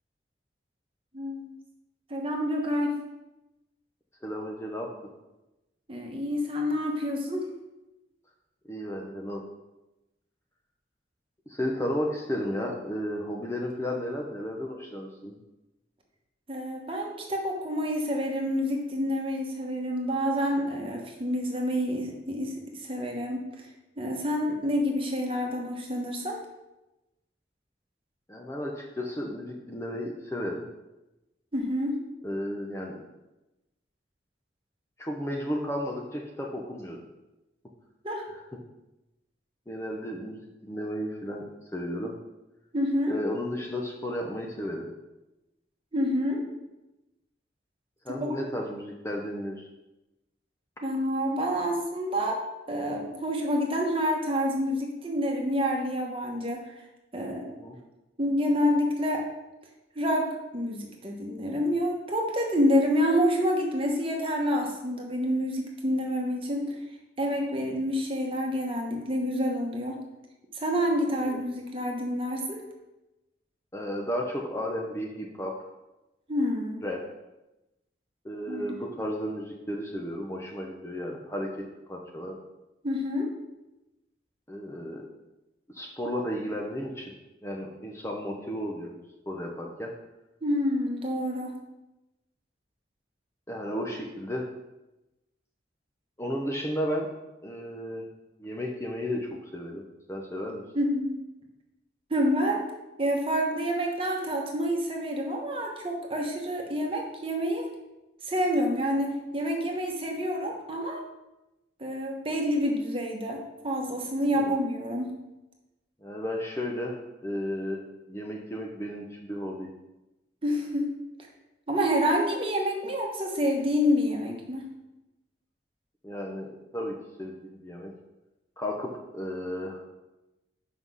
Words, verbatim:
Hı. Selam Gökay. Selam Ece, ne yaptın? Ee, iyi sen ne yapıyorsun? İyi bence ne olsun. Seni tanımak isterim ya. Ee, hobilerin falan neler? Nelerden hoşlanırsın? Ee, ben kitap okumayı severim, müzik dinlemeyi severim, bazen e, film izlemeyi is- severim. Ee, sen ne gibi şeylerden hoşlanırsın? Ya ben açıkçası müzik dinlemeyi severim. Hı hı. Ee, yani çok mecbur kalmadıkça kitap okumuyorum. Genelde müzik dinlemeyi falan seviyorum. Hı Ee, hı. onun dışında spor yapmayı severim. Hı hı. Sen ne tarz müzikler dinliyorsun? Ee, Ben aslında e, hoşuma giden her tarz müzik dinlerim, yerli yabancı. Ee, Hı. Genellikle rock müzik de dinlerim. Yok pop da dinlerim. Yani hoşuma gitmesi yeterli aslında. Benim müzik dinlemem için emek verilmiş şeyler genellikle güzel oluyor. Sen hangi tarz Evet. müzikler dinlersin? Ee, daha çok R and B, hip hop, Hmm. rap. ee, bu tarzda müzikleri seviyorum. Hoşuma gidiyor yani hareketli parçalar. Hı hı. Ee, sporla da ilgilendiğim için yani insan motive oluyor spor yaparken. Hmm, doğru. Yani o şekilde. Onun dışında ben e, yemek yemeyi de çok severim. Sen sever misin? Ben e, farklı yemekler tatmayı severim ama çok aşırı yemek yemeyi sevmiyorum. Yani yemek yemeyi seviyorum ama e, belli bir düzeyde fazlasını Evet. yapamıyorum. Yani ben şöyle e, yemek yemek benim için bir hobi. Ama herhangi bir yemek mi yoksa sevdiğin bir yemek mi? Yani tabii ki sevdiğim bir yemek. Kalkıp e,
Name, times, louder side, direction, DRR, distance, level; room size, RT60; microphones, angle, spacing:
voice 1, 1.1-1.5 2.1-2.9 5.9-7.5 16.5-23.4 24.0-26.4 31.5-32.0 38.0-38.2 42.7-43.2 45.9-46.4 48.1-48.3 50.8-52.4 52.7-56.7 57.1-57.5 58.2-59.2 59.9-66.7 67.2-70.0 70.5-72.6 76.3-76.8 78.5-78.8 82.8-83.3 90.4-91.5 100.7-101.2 102.1-102.6 103.0-107.7 108.2-111.0 111.8-115.1 120.4-120.9 121.7-124.7, equal, 30° right, 1 dB, 1.2 m, -28 dB
voice 2, 4.2-5.1 8.6-9.4 11.5-15.3 28.3-30.6 32.2-33.0 35.0-37.0 39.7-41.5 41.7-42.1 43.1-44.9 48.0-49.7 57.6-57.8 67.6-67.7 71.2-71.4 73.7-75.5 76.8-77.0 78.2-81.5 81.9-82.3 84.5-85.1 85.7-87.1 87.4-88.9 89.3-89.9 93.5-94.5 96.2-97.1 97.4-98.1 98.4-99.8 100.1-100.6 114.3-114.5 116.0-119.7 126.0-127.9 128.6-129.8, equal, 15° left, 0 dB, 0.7 m, -33 dB
6.0 x 5.5 x 6.2 m, 0.99 s
head